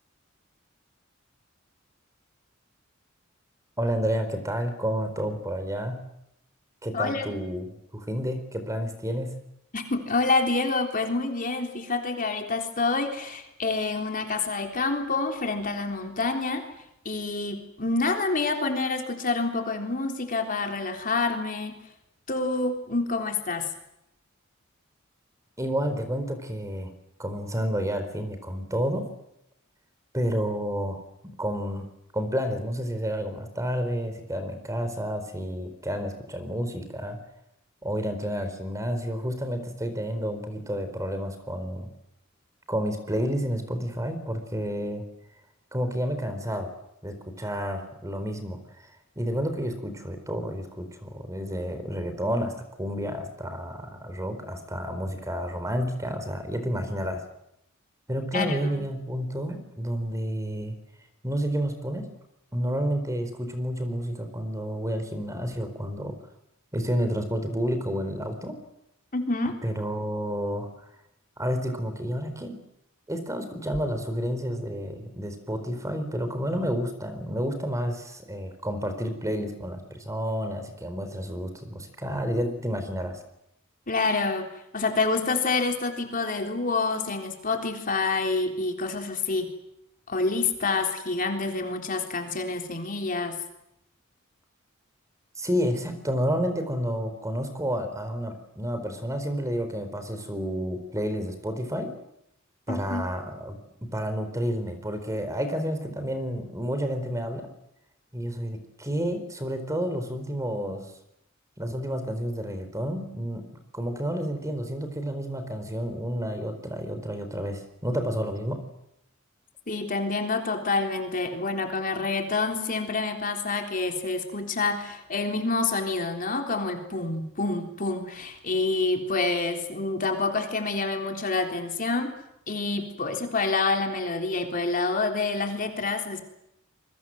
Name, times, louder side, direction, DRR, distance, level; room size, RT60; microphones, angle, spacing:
voice 1, 3.8-6.1 6.8-9.4 25.6-26.9 27.2-29.1 30.1-31.9 32.1-37.2 37.8-41.9 42.7-45.0 45.7-46.7 47.0-48.9 49.2-57.2 58.1-60.8 61.2-62.1 62.5-66.2 66.7-68.6 69.6-70.7 71.4-72.6 73.1-83.2 95.4-101.9 102.7-107.5 108.1-110.9 111.6-113.5 113.7-118.7, equal, 15° right, 8 dB, 4.3 m, -30 dB
voice 2, 6.9-7.3 9.7-16.6 17.1-21.8 22.3-23.7 58.3-58.9 69.1-69.6 83.9-84.5 84.7-89.5 90.1-93.4 102.7-103.1 119.7-132.1 132.5-136.3, left 3 dB, 40° left, 4 dB, 3.7 m, -27 dB
27.5 x 23.0 x 7.9 m, 0.80 s
head